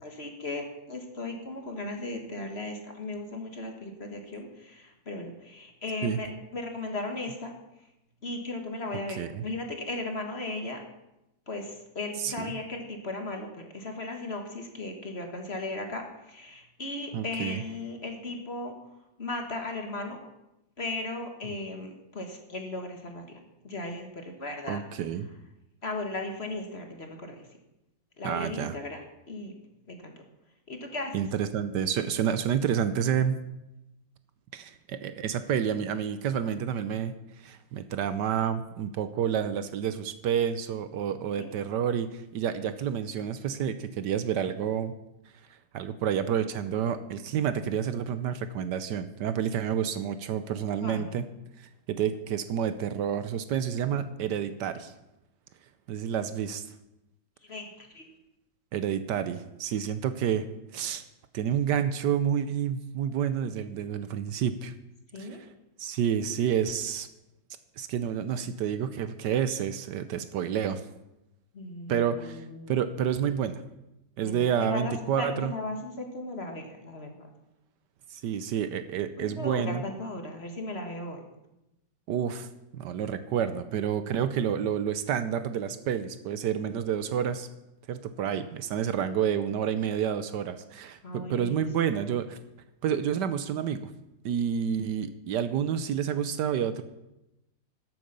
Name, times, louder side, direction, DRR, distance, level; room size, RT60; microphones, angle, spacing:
voice 1, 0.0-7.5 7.8-7.9 8.2-10.8 11.5-18.7 19.2-20.2 20.8-24.8 25.8-27.5 28.2-29.5 29.9-30.1 30.7-31.2 41.4-41.6 50.8-51.1 57.5-58.1 65.1-65.4 71.5-72.7 74.2-77.3 79.2-81.3 91.0-92.0, left 2 dB, 35° left, 4 dB, 1.7 m, -36 dB
voice 2, 17.1-17.6 24.7-25.3 28.2-28.8 31.1-33.4 34.5-44.9 45.7-51.2 52.0-54.9 55.9-56.6 58.7-60.4 60.7-61.0 61.3-64.7 65.2-65.3 65.8-67.1 67.8-70.8 71.9-73.6 74.2-75.5 78.1-79.8 82.1-82.5 82.7-87.5 87.9-92.4 92.8-93.9 94.2-96.8, right 8 dB, 75° right, 11 dB, 1.3 m, -29 dB
12.5 x 7.9 x 6.8 m, 0.92 s
omnidirectional pair, 2.0 m